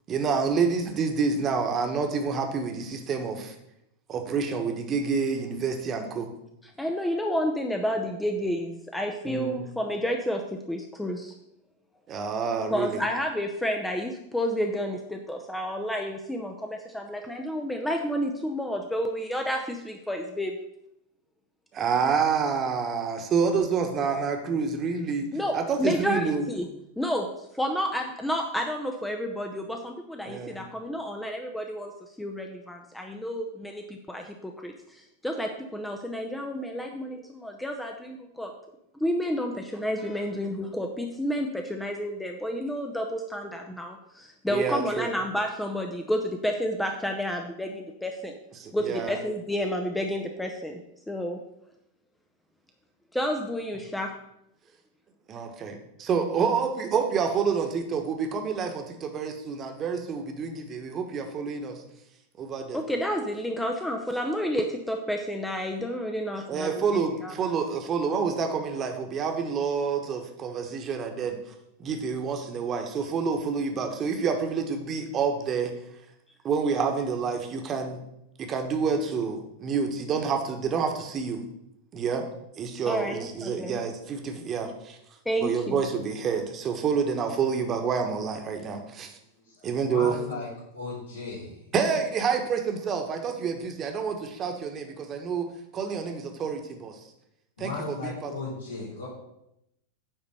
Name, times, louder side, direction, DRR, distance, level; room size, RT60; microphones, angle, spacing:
voice 1, 0.1-3.5 4.1-6.3 9.2-9.6 12.1-13.0 21.7-25.3 25.5-26.5 30.3-30.6 44.5-45.1 48.6-49.2 55.3-61.8 62.4-62.8 66.5-71.4 71.8-75.7 76.4-78.0 78.4-81.4 81.9-82.3 82.6-85.0 85.4-89.2 89.6-90.2 91.7-95.5 95.7-97.0 97.6-98.3, right 5 dB, 30° right, 4 dB, 1.3 m, -28 dB
voice 2, 6.8-11.3 12.7-20.6 25.3-26.7 27.0-31.9 32.2-38.5 39.0-48.3 48.7-50.8 51.1-51.4 53.1-54.1 62.7-67.3 82.9-83.8 85.3-85.8, equal, 5° left, 3 dB, 0.7 m, -30 dB
voice 3, 89.5-90.5 90.7-91.6 97.6-99.1, left 3 dB, 75° left, -5 dB, 3.8 m, -36 dB
9.6 x 4.0 x 6.7 m, 0.82 s
figure-of-eight pair, 90°, 0 cm